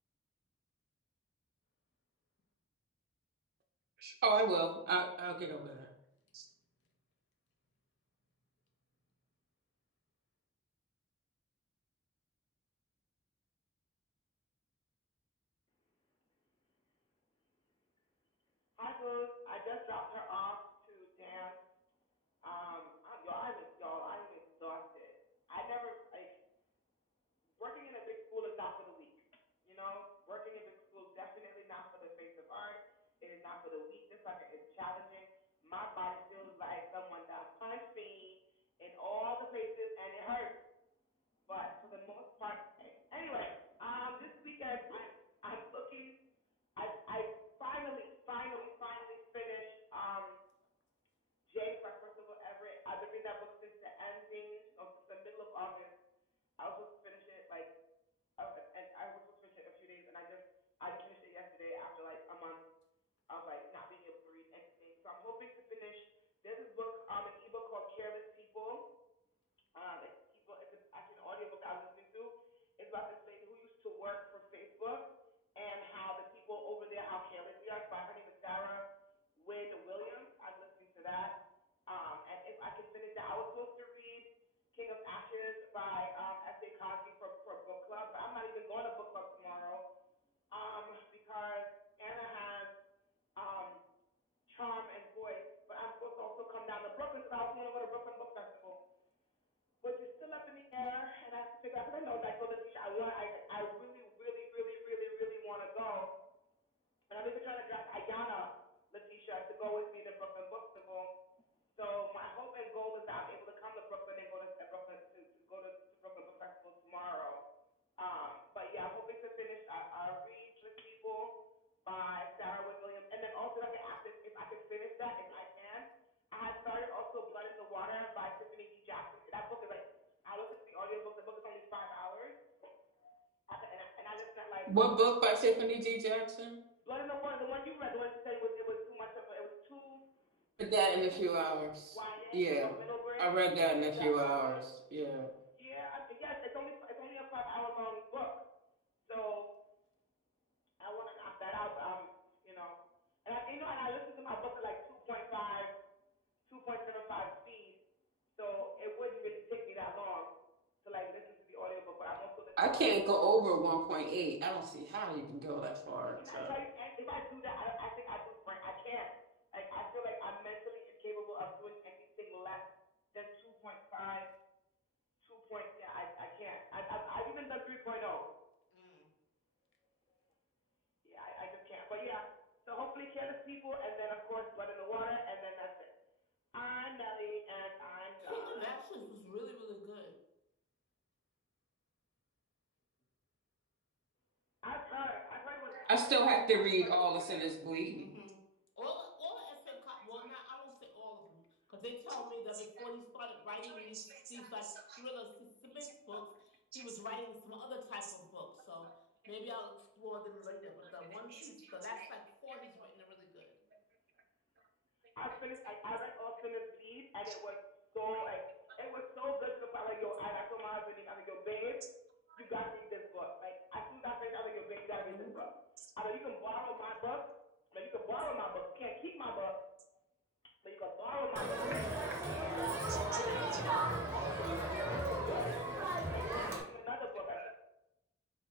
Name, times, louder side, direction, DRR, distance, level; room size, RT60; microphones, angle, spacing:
voice 1, 4.0-5.9 6.3-6.4 134.7-136.6 140.6-142.0 142.3-142.7 143.2-144.6 144.9-145.3 162.6-166.5 195.7-198.1 203.7-203.8 204.1-204.5 206.7-206.8 211.3-211.4 212.0-212.1 232.9-233.0 233.4-233.5 237.4-237.5, right 3 dB, 55° right, 3 dB, 0.4 m, -33 dB
voice 2, 18.8-20.6 20.9-21.5 22.4-25.1 25.5-26.3 27.6-29.1 29.7-30.6 30.9-32.8 33.2-35.2 35.6-38.3 38.8-40.5 41.5-43.5 43.8-45.1 45.4-46.1 46.8-47.3 47.6-50.4 51.5-55.9 56.6-57.6 58.4-59.2 59.6-60.4 60.8-62.6 63.3-66.0 66.4-68.2 68.5-68.8 69.7-70.1 70.5-70.6 70.9-72.3 72.8-75.0 75.6-76.1 76.5-78.8 79.4-80.7 81.0-81.3 81.9-84.3 84.7-89.8 90.5-91.6 92.0-92.7 93.4-93.8 94.5-95.4 95.7-98.8 99.8-106.1 107.1-108.5 108.9-110.6 110.9-111.1 111.8-115.7 116.4-117.4 118.0-121.3 121.9-124.0 124.3-125.8 126.3-129.9 130.2-131.0 131.4-132.3 133.0-133.1 133.5-135.0 136.9-140.0 140.7-141.6 141.9-143.3 143.6-143.7 144.0-144.6 145.6-148.3 149.1-149.5 150.8-152.1 152.4-152.7 153.3-155.7 156.5-157.7 158.4-160.3 160.9-163.0 166.2-169.1 169.5-172.6 173.1-174.3 175.2-178.2 181.1-182.3 182.7-185.9 186.5-188.7 194.6-196.2 196.5-196.9 197.4-197.5 215.2-217.6 217.9-218.4 218.8-221.8 222.4-225.5 226.0-227.2 227.7-229.5 230.6-231.6 232.3-235.5 236.1-237.6, left 1 dB, 25° left, 1 dB, 0.3 m, -44 dB
voice 3, 178.7-179.1 188.2-190.2 197.9-198.4 198.8-201.4 201.7-204.0 204.3-204.7 205.0-206.2 206.7-208.8 209.3-213.5 225.1-225.5 234.8-235.1, left 2 dB, 70° left, 3 dB, 0.6 m, -47 dB
Crowd, 231.4-236.6, right 2 dB, 15° right, 0.6 m, -37 dB
3.8 x 2.0 x 4.3 m, 0.82 s
head